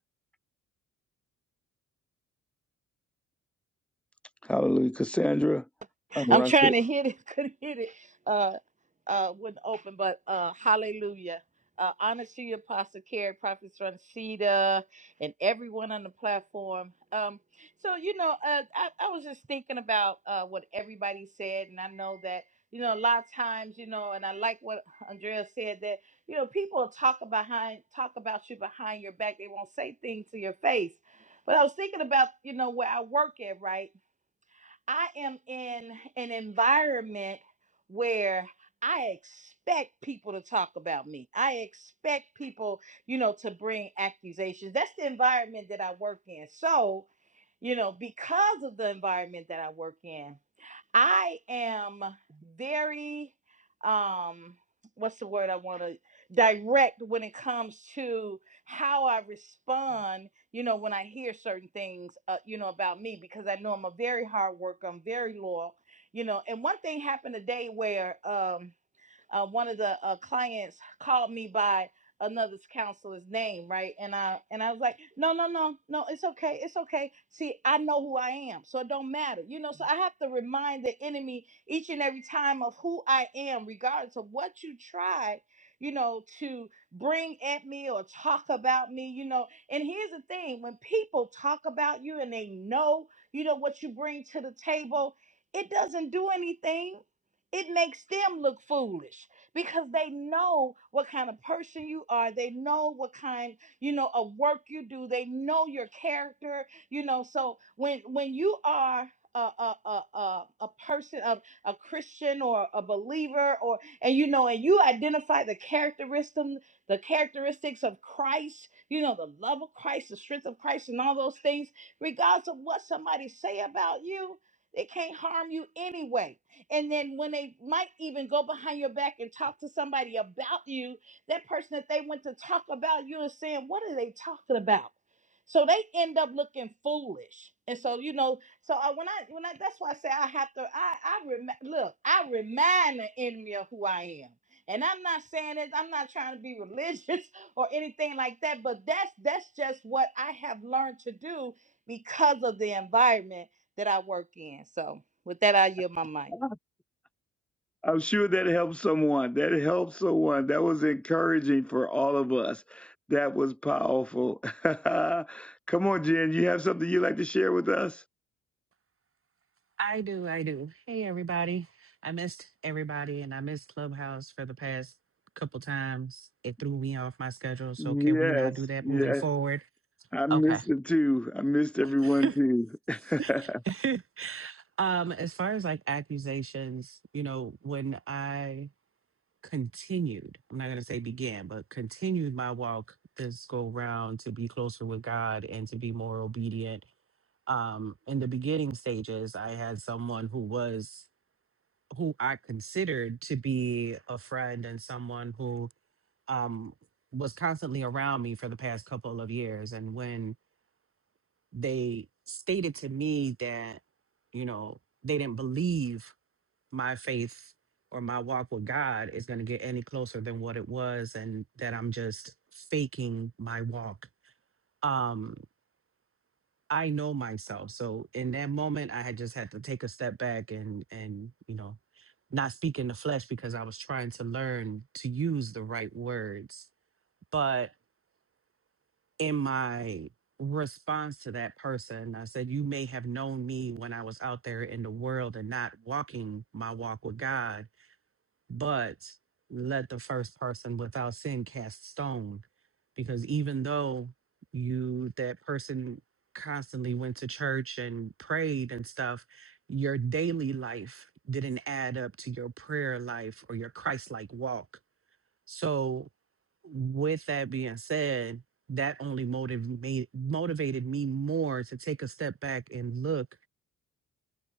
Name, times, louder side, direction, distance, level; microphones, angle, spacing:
voice 1, 4.4-5.6 6.2-6.7 156.3-156.6 157.8-168.0 177.8-178.6 178.8-179.2 180.1-183.6, equal, 5° left, 3.5 m, -27 dB
voice 2, 6.1-8.6 9.1-11.4 11.8-22.4 22.7-26.0 26.3-30.9 31.5-33.9 34.6-37.4 37.9-38.5 38.8-47.0 47.6-50.4 50.6-52.2 52.6-53.3 53.8-54.5 55.0-56.0 56.3-58.4 58.7-60.3 60.5-65.7 66.1-68.7 69.3-71.9 72.2-77.1 77.3-81.4 81.7-85.4 85.8-86.7 86.9-93.1 93.3-95.1 95.5-97.0 97.5-99.2 99.5-103.5 103.8-116.6 116.9-124.4 124.7-126.3 126.7-134.9 135.5-138.4 138.7-144.3 144.7-151.5 151.9-153.5 153.8-155.0 155.3-156.3, right 3 dB, 25° right, 5.5 m, -30 dB
voice 3, 169.8-174.9 175.4-179.6 180.3-180.6 182.0-182.4 183.2-183.3 183.7-188.7 189.4-192.8 193.2-196.8 197.5-201.0 201.9-205.7 206.3-206.7 207.1-210.4 211.5-213.8 214.3-214.8 215.0-216.1 216.7-217.5 217.9-224.0 224.8-225.4 226.7-232.0 232.3-236.7 237.3-237.7 239.2-240.1 240.4-247.7 248.5-249.2 249.5-252.4 253.0-254.1 254.5-256.0 256.3-264.7 265.5-266.1 266.6-268.4 268.7-273.5, right 6 dB, 45° right, 7.4 m, -33 dB
cardioid pair, 90°, 30 cm